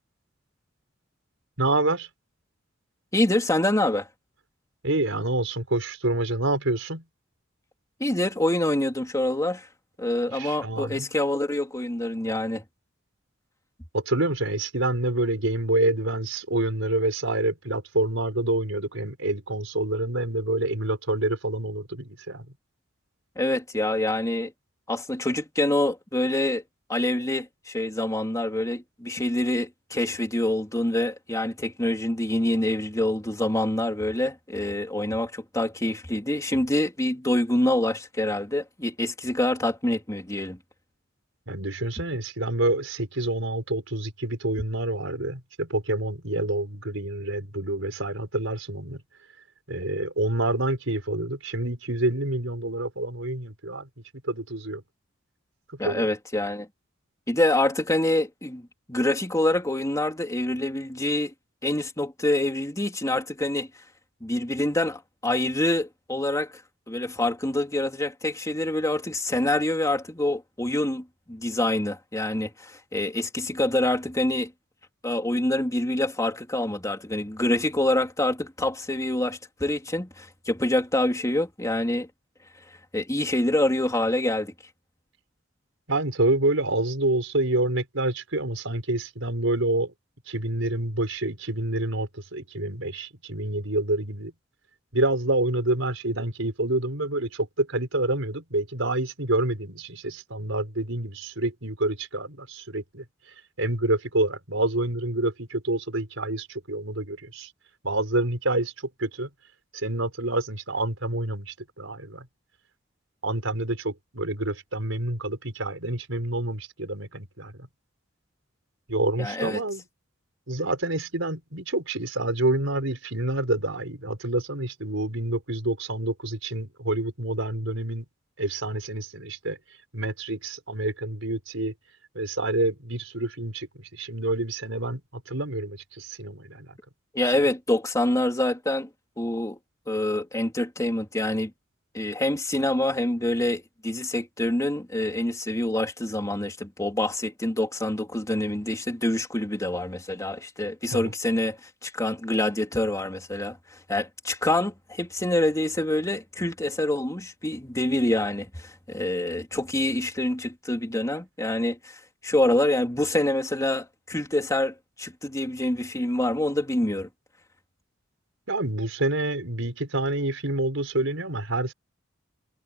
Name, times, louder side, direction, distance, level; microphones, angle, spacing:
voice 1, 1.6-2.1 4.8-7.0 10.3-11.1 13.9-22.5 41.5-49.0 49.7-53.9 54.2-54.8 55.7-56.1 85.9-89.9 90.3-94.3 94.9-103.1 103.6-107.5 107.8-108.7 109.0-109.3 109.7-112.3 113.2-117.7 118.9-119.8 120.5-128.1 128.4-129.6 129.9-131.7 132.2-136.7 150.9-151.1 168.5-171.7, right 2 dB, 80° right, 5.3 m, -27 dB
voice 2, 3.1-4.1 8.0-9.7 10.0-12.6 23.3-24.5 24.9-26.6 26.9-40.6 55.8-56.7 57.3-61.3 61.6-63.7 64.2-66.5 66.9-74.5 75.0-82.1 82.9-84.5 119.2-119.6 137.1-138.9 139.2-139.6 139.9-141.5 141.9-153.6 153.9-167.1, left 1 dB, 15° left, 3.4 m, -26 dB
head